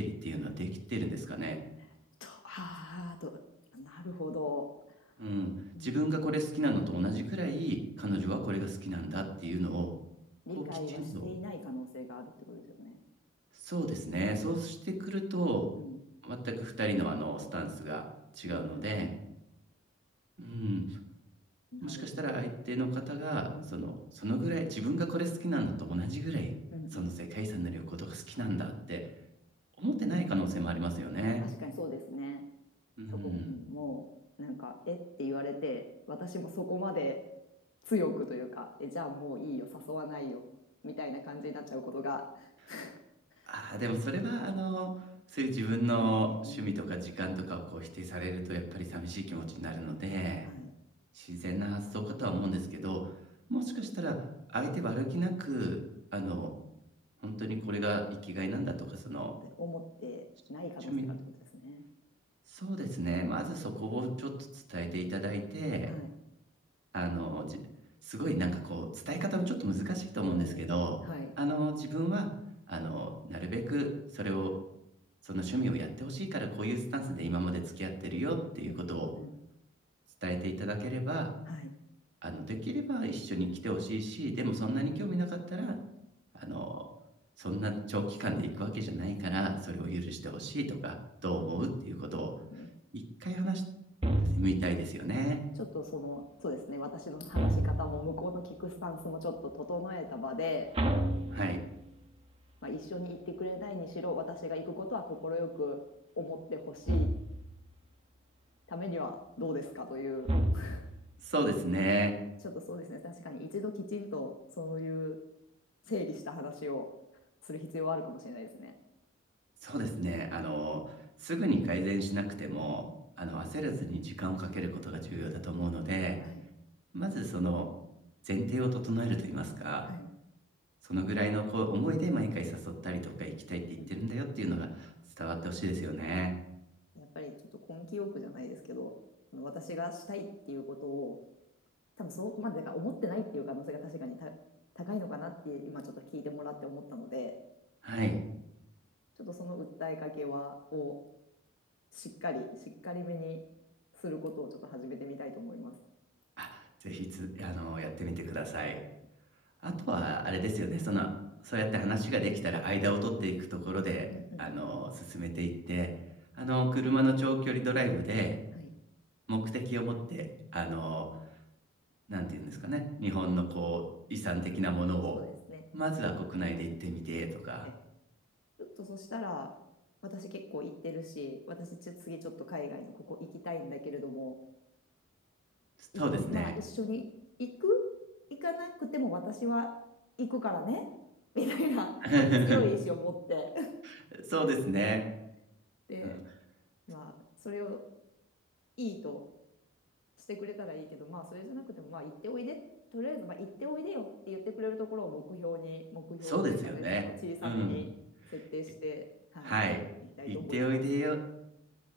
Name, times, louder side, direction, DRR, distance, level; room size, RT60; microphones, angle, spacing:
voice 1, 0.0-1.6 5.2-5.5 5.8-9.9 10.5-10.6 10.9-11.2 13.6-15.7 16.2-18.0 18.4-19.1 20.4-21.0 21.8-26.5 26.9-29.0 29.8-31.4 33.0-33.5 43.5-50.5 51.1-53.1 53.5-54.2 54.5-55.8 56.1-56.5 57.2-59.3 60.9-61.0 62.5-65.9 66.9-67.6 68.0-71.0 71.4-72.3 72.7-74.5 75.2-79.1 80.2-81.3 82.2-85.8 86.3-86.9 87.4-91.0 91.2-92.3 92.9-93.6 94.4-95.4 101.3-101.6 111.2-112.1 119.6-122.8 123.2-126.2 126.9-127.7 128.2-129.9 130.8-134.9 135.2-136.3 147.8-148.2 156.4-158.8 159.6-161.1 161.4-164.1 164.4-165.9 166.3-168.4 169.3-170.3 170.5-171.1 172.1-173.8 174.1-175.2 175.7-177.7 185.9-186.5 192.0-192.6 194.1-195.0 196.0-196.2 206.2-207.0 207.4-207.8 209.4-209.8 210.3-211.2, right 1 dB, 55° right, 1 dB, 1.7 m, -33 dB
voice 2, 2.2-3.3 3.7-4.7 5.7-6.1 10.5-13.0 15.7-16.0 18.4-19.1 21.7-22.0 23.6-23.7 26.7-27.3 31.3-32.4 33.1-34.1 34.4-37.2 37.8-40.4 40.8-43.0 43.4-43.5 44.3-44.5 45.9-46.8 50.4-50.7 59.4-60.2 60.5-61.2 61.5-61.8 65.9-66.1 70.3-71.3 78.6-79.3 81.5-81.7 92.5-92.7 94.1-94.5 95.6-100.7 102.6-105.8 106.2-107.1 108.7-110.3 110.5-110.9 112.4-114.3 114.6-115.2 115.9-116.9 117.4-118.7 122.6-122.9 126.2-126.4 129.9-130.1 133.8-134.4 136.9-137.3 137.7-138.9 139.3-141.2 142.0-144.3 144.7-147.3 149.2-150.9 151.9-153.4 153.9-155.8 164.1-164.5 166.6-166.7 168.5-168.7 175.0-175.6 178.8-179.5 180.0-184.3 185.9-187.0 187.4-187.8 188.4-189.7 190.2-190.8 191.3-191.9 192.2-193.7 195.9-196.2 196.9-197.1 197.4-197.8 198.8-199.2 200.3-202.6 202.9-206.8 207.2-207.9 208.3-209.0 209.3-209.5 210.2-210.8, left 2 dB, 80° left, 4 dB, 1.0 m, -38 dB
sound 1, 94.0-94.8 97.3-98.1 100.7-101.9 106.9-107.5 110.2-111.1, right 1 dB, 30° right, 1.0 m, -30 dB
16.0 x 6.7 x 6.2 m, 0.82 s
head